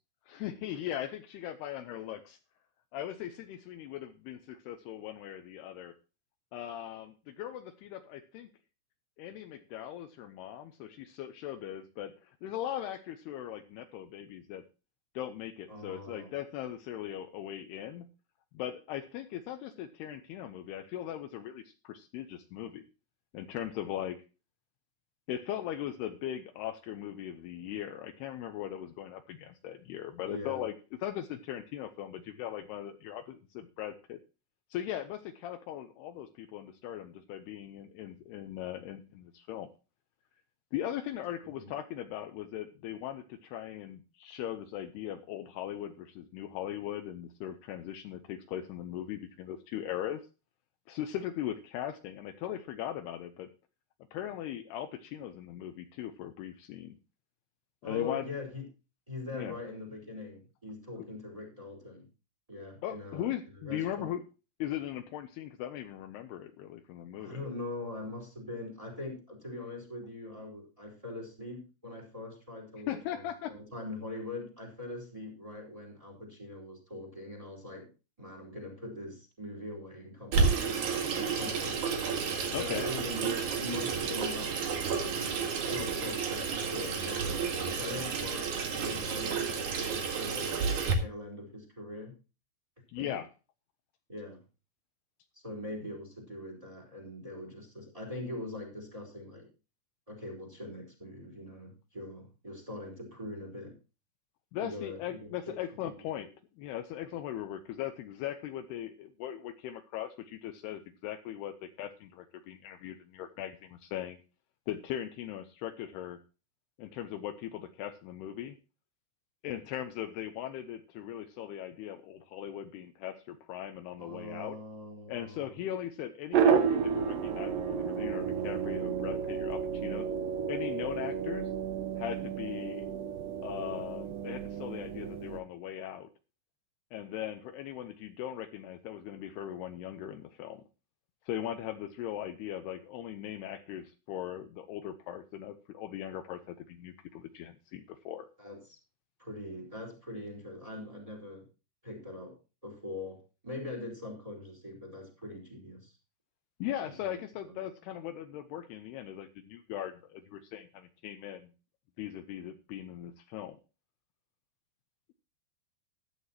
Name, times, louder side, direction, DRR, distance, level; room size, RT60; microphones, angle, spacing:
voice 1, 0.3-2.4 2.9-5.9 6.5-8.5 9.2-14.6 15.2-18.1 18.5-22.8 23.3-24.2 25.3-30.7 31.0-34.2 34.7-39.7 40.7-50.2 50.9-53.5 54.1-57.0 57.8-58.2 59.3-59.6 62.8-64.2 64.6-67.4 72.9-73.6 82.5-82.9 92.9-93.3 104.5-106.3 106.6-114.2 114.7-116.2 116.8-118.6 119.4-124.6 125.1-130.1 130.5-131.5 132.0-132.9 133.4-136.1 136.9-140.6 141.3-148.3 156.6-161.5 162.0-163.6, left 11 dB, 85° left, 9 dB, 2.3 m, -39 dB
voice 2, 15.7-16.3 30.2-30.7 41.5-41.6 57.8-58.6 59.1-62.1 62.5-63.3 63.6-64.1 67.2-77.9 78.2-80.8 81.1-81.8 82.5-92.2 93.0-93.2 94.1-94.4 95.4-99.5 100.1-103.8 104.6-105.5 105.8-105.9 124.0-125.6 148.4-148.8 149.2-151.4 151.8-152.4 152.6-153.2 153.4-156.0 156.8-157.2 157.5-157.6, left 2 dB, 10° right, 1 dB, 3.6 m, -42 dB
Water tap faucet / Sink (filling or washing), 80.3-90.9, right 5 dB, 55° right, 2.5 m, -31 dB
sound 1, 126.3-135.4, right 7 dB, 85° right, 1.9 m, -31 dB
15.0 x 11.5 x 2.9 m, 0.32 s
omnidirectional pair, 5.5 m